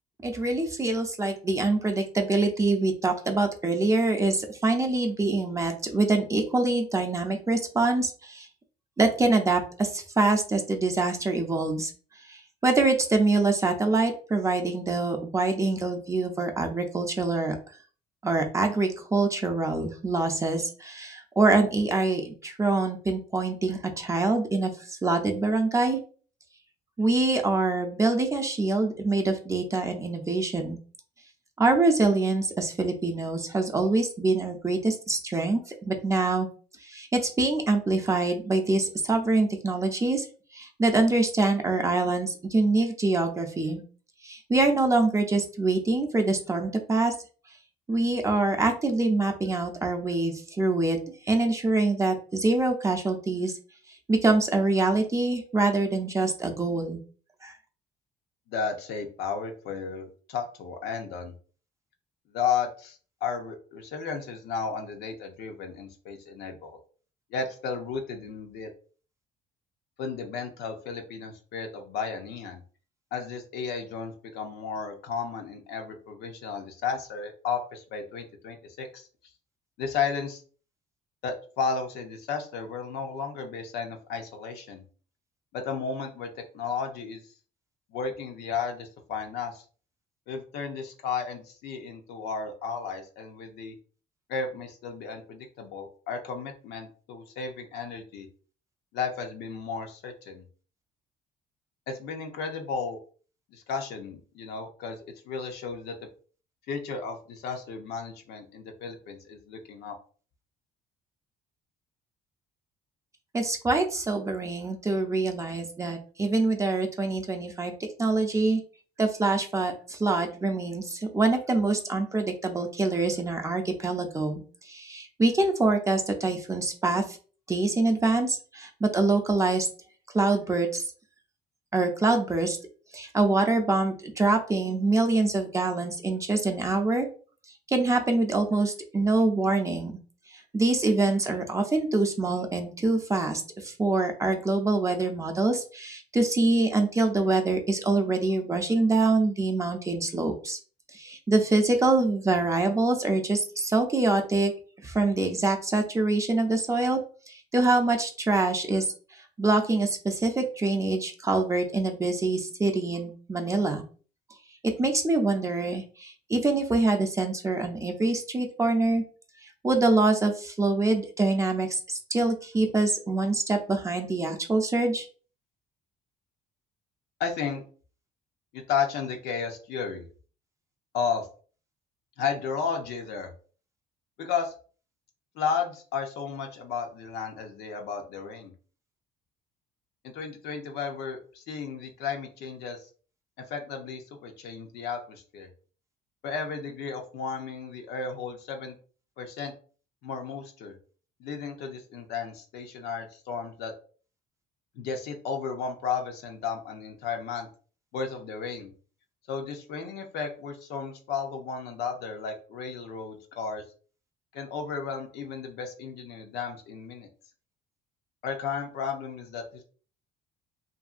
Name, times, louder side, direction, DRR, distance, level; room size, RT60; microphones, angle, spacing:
voice 1, 0.2-8.5 9.0-11.9 12.3-17.6 18.2-26.0 27.0-30.8 31.6-36.5 36.8-40.3 40.5-43.8 44.2-47.1 47.9-51.0 51.3-53.5 54.1-57.0 57.4-57.6 113.3-117.7 118.0-118.6 119.0-127.2 127.5-129.7 130.1-130.9 131.7-132.6 132.9-137.1 137.7-139.9 140.3-150.6 150.9-154.5 154.8-157.0 157.3-158.9 159.1-163.8 164.8-169.0 169.4-175.1, right 2 dB, 15° right, 3 dB, 0.5 m, -25 dB
voice 2, 58.5-61.3 62.3-66.8 67.3-68.7 70.0-72.6 73.1-79.1 79.8-80.4 81.2-84.8 85.5-87.2 87.9-89.6 90.3-93.7 94.3-98.3 98.9-100.4 101.9-103.0 103.5-105.0 105.3-106.0 106.7-110.0 177.2-177.6 178.5-180.0 180.9-181.3 182.2-183.3 184.2-184.5 185.4-188.5 190.0-192.9 193.4-195.5 196.2-198.8 199.2-199.5 200.0-200.8 201.2-203.7 204.8-207.5 207.9-208.7 209.3-213.6 214.3-217.1 218.2-219.6, left 6 dB, 80° left, 4 dB, 0.7 m, -33 dB
2.7 x 2.6 x 2.4 m, 0.39 s
cardioid pair, 110°, 17 cm